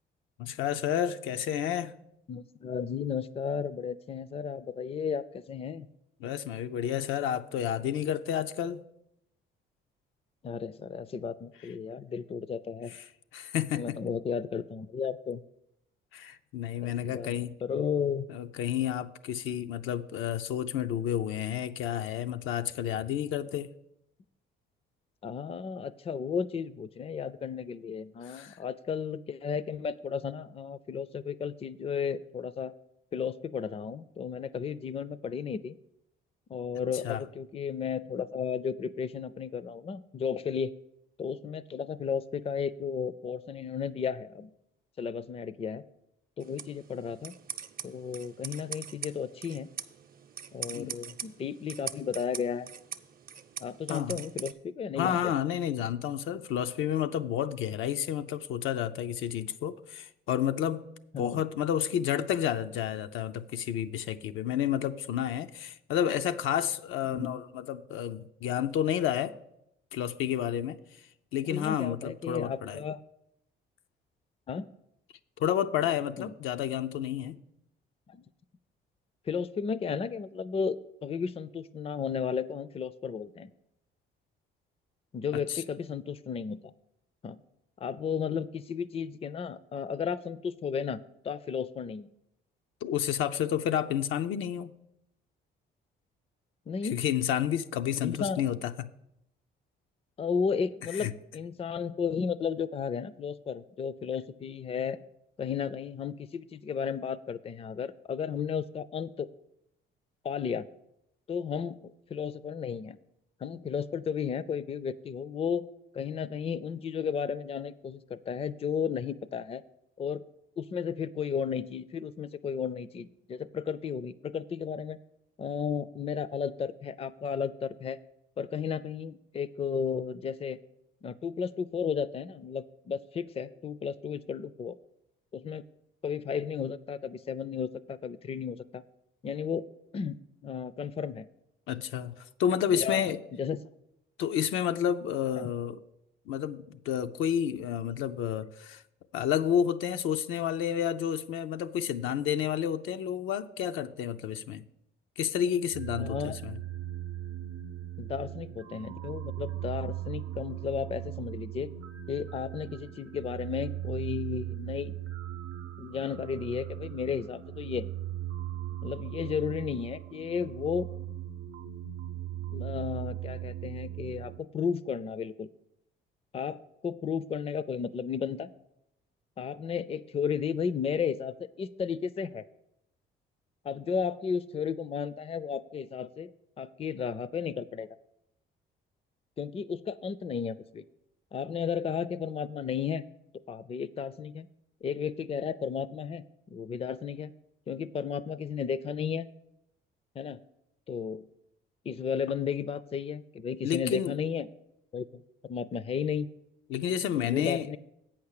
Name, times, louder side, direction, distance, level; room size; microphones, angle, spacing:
voice 1, 0.4-2.0 6.2-8.8 13.3-14.0 16.1-17.5 18.3-23.7 28.2-28.6 37.0-37.2 50.7-51.0 53.9-54.2 55.0-60.8 61.2-69.3 69.9-70.8 71.3-72.8 75.4-77.4 85.5-85.6 92.8-94.7 96.9-98.9 101.0-101.1 141.7-142.1 142.4-143.2 144.2-145.8 146.3-148.8 149.1-154.6 155.2-156.6 203.6-204.2 206.7-207.7, left 10 dB, 85° left, 0.5 m, -30 dB
voice 2, 2.3-5.9 10.4-12.9 13.8-15.4 16.8-18.3 25.2-32.7 33.1-35.8 36.5-40.8 41.2-44.5 45.0-45.8 46.4-47.3 47.8-49.7 50.5-52.7 53.6-55.3 61.1-61.4 67.0-67.4 71.5-73.0 74.5-74.7 76.2-76.3 78.1-78.2 79.3-83.5 85.1-86.7 87.2-87.4 87.8-92.1 96.7-97.0 98.0-98.4 100.2-105.0 105.4-109.3 110.2-110.7 111.3-113.0 113.4-115.7 115.9-119.6 120.0-120.2 120.6-125.0 125.4-128.0 128.4-130.6 131.0-134.8 135.3-135.6 136.0-138.8 139.2-141.3 142.7-143.1 143.3-143.6 145.4-145.5 156.0-156.4 158.0-161.7 162.1-165.0 165.8-167.9 168.8-170.9 172.5-175.5 176.3-178.5 179.4-182.4 183.6-186.3 186.6-187.9 189.4-190.8 191.3-193.0 193.5-194.5 194.8-197.3 197.7-199.3 200.2-200.4 200.9-201.3 201.9-204.5 204.9-206.3 207.1-207.8, left 7 dB, 30° left, 0.4 m, -34 dB
sound 1, 46.4-54.5, right 8 dB, 45° right, 0.6 m, -42 dB
sound 2, 155.7-174.4, right 12 dB, 85° right, 0.6 m, -38 dB
8.1 x 5.9 x 6.5 m
cardioid pair, 90°, 20 cm